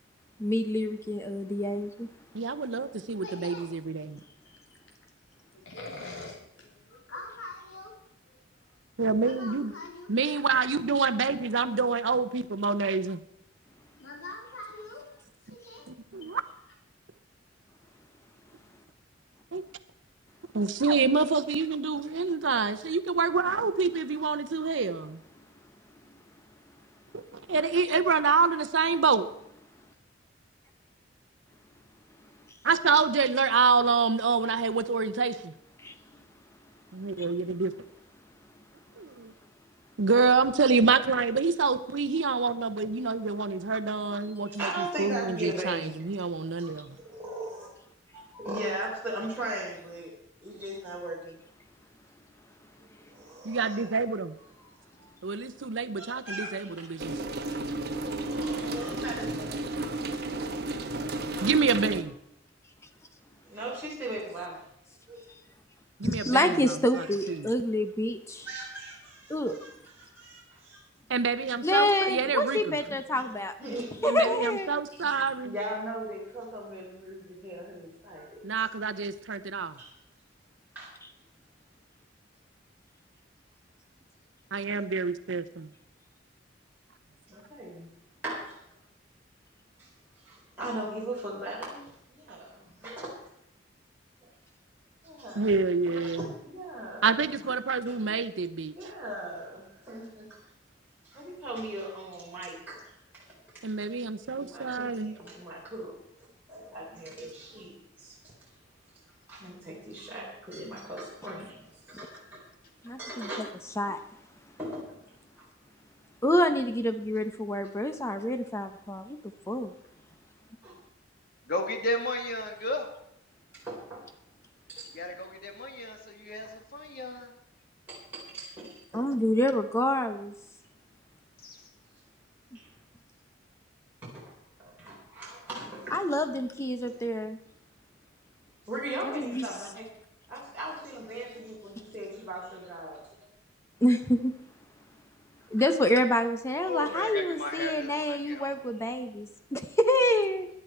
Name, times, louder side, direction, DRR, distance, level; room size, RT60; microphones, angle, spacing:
voice 1, 0.4-2.1 35.8-35.9 66.0-68.5 69.3-69.6 71.6-73.5 74.0-74.7 112.8-113.3 113.8-114.0 116.2-119.2 119.5-119.7 128.9-130.3 135.9-137.4 139.0-139.5 143.8-144.3 145.5-150.5, left 1 dB, 15° left, 8 dB, 0.7 m, -27 dB
voice 2, 2.3-4.2 9.0-9.7 10.1-13.2 15.9-16.4 19.5-19.6 20.5-25.2 27.1-29.3 32.6-35.5 36.9-37.7 39.0-39.3 40.0-47.0 53.4-54.4 55.2-57.1 61.4-62.1 66.0-67.5 71.1-72.8 74.1-75.6 78.4-79.8 84.5-85.7 95.4-96.2 97.0-98.7 103.6-105.2, right 4 dB, 80° right, 12 dB, 0.7 m, -27 dB
voice 3, 3.2-3.7 4.4-4.8 5.5-7.9 8.3-8.4 9.2-10.1 14.0-15.9 16.2-16.4, left 2 dB, 85° left, 1 dB, 3.0 m, -43 dB
voice 4, 44.1-46.0 46.6-47.7 48.1-50.1 50.4-51.4 53.1-54.0 55.0-55.2 56.0-56.5 57.8-60.0 61.3-61.6 63.5-64.6 65.1-65.2 66.9-67.1 68.4-70.8 72.8-73.2 73.6-74.0 75.1-78.4 79.8-79.9 80.7-80.9 87.3-87.9 88.2-88.6 89.8-89.9 90.1-91.8 92.1-93.2 95.0-95.5 95.9-97.2 97.9-98.0 98.7-100.4 101.0-103.3 104.4-105.9 106.5-108.2 109.3-112.4 113.0-113.5 114.6-115.0 115.4-115.5 119.4-119.6 120.6-120.7 123.5-124.0 124.7-124.9 127.9-129.0 134.2-134.3 134.6-136.0 136.8-136.9 138.6-139.8 140.3-143.0, right 1 dB, 10° right, -7 dB, 4.3 m, -39 dB
sound 1, 57.0-62.0, right 2 dB, 55° right, 1.1 m, -33 dB
voice 5, 121.5-122.9 124.9-127.3 131.4-131.6 146.6-148.5, left 1 dB, 55° left, 4 dB, 2.2 m, -34 dB
17.5 x 11.0 x 4.4 m, 0.75 s
head